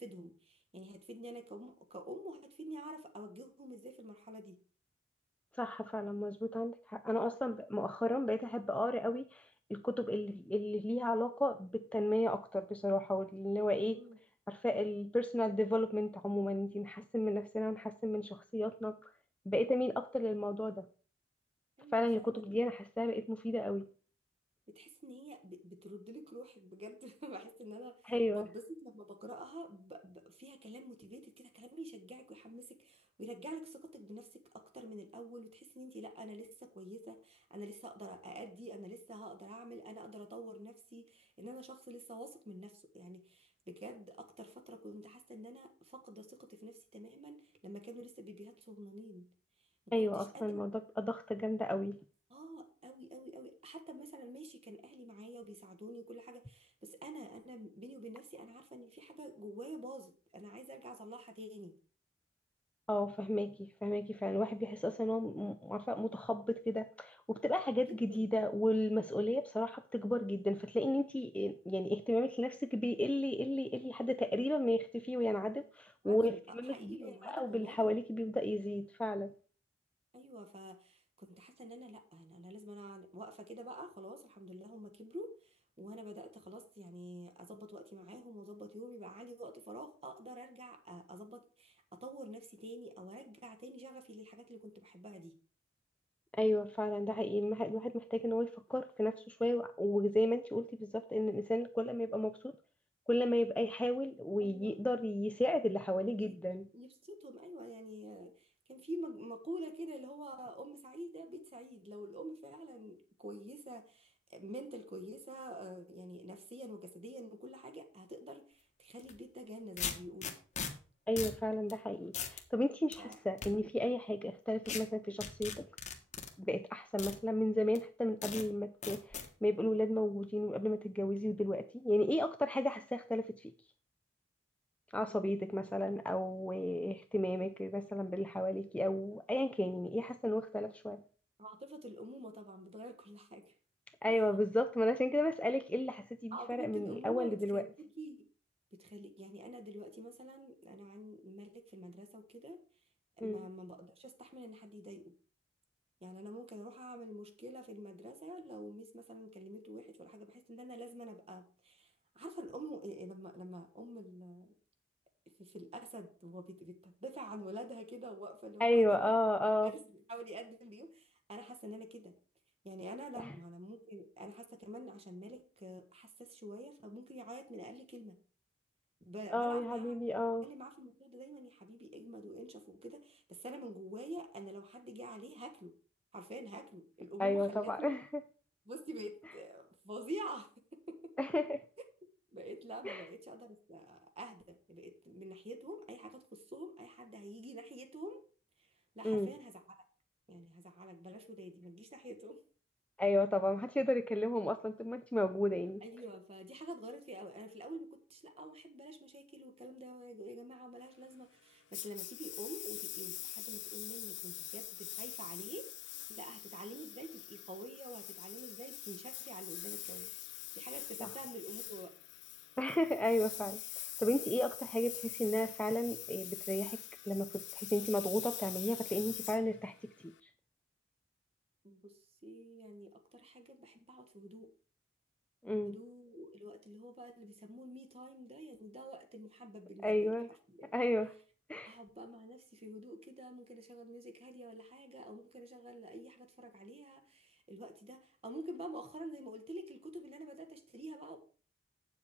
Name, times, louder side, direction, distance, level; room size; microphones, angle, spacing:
voice 1, 0.0-4.6 13.9-14.2 21.8-22.5 24.7-49.2 50.0-50.6 52.3-61.7 67.9-68.2 76.0-77.9 80.1-95.3 104.4-104.8 106.2-106.3 106.7-120.3 123.0-123.2 135.1-135.6 141.4-143.5 146.3-148.3 148.7-152.6 153.2-155.1 156.0-164.5 165.4-169.1 169.6-172.1 172.6-178.2 179.0-180.0 180.4-185.7 186.1-187.9 188.7-191.1 192.3-198.2 198.9-199.6 200.3-202.4 205.8-215.7 216.1-220.1 220.5-221.9 231.6-234.5 235.6-240.1 240.5-240.8 241.7-251.2, right 1 dB, 35° right, 1.4 m, -48 dB
voice 2, 5.6-14.0 14.5-19.0 19.5-20.9 21.9-23.9 28.1-28.5 49.9-52.0 62.9-76.9 77.2-79.3 96.3-102.6 103.1-106.7 121.1-125.7 126.4-133.5 134.9-141.0 144.0-147.6 153.2-153.4 168.6-169.7 179.3-180.5 187.2-188.2 191.2-191.6 192.8-193.0 199.0-199.3 203.0-205.8 221.0-221.1 222.6-230.1 235.4-235.8 239.8-240.3 240.7-241.1 241.5-241.8, left 1 dB, 5° left, 0.4 m, -34 dB
sound 1, 119.0-119.1 119.8-120.7 121.2-121.4 121.7-121.8 122.1-122.4 122.9-123.5 124.7-124.8 125.2-126.3 127.0-127.2 127.7-127.8 128.2-128.4 128.8-129.3, left 7 dB, 40° left, 1.3 m, -39 dB
Engine, 211.7-230.2, left 16 dB, 75° left, 0.7 m, -44 dB
8.6 x 7.2 x 4.7 m
head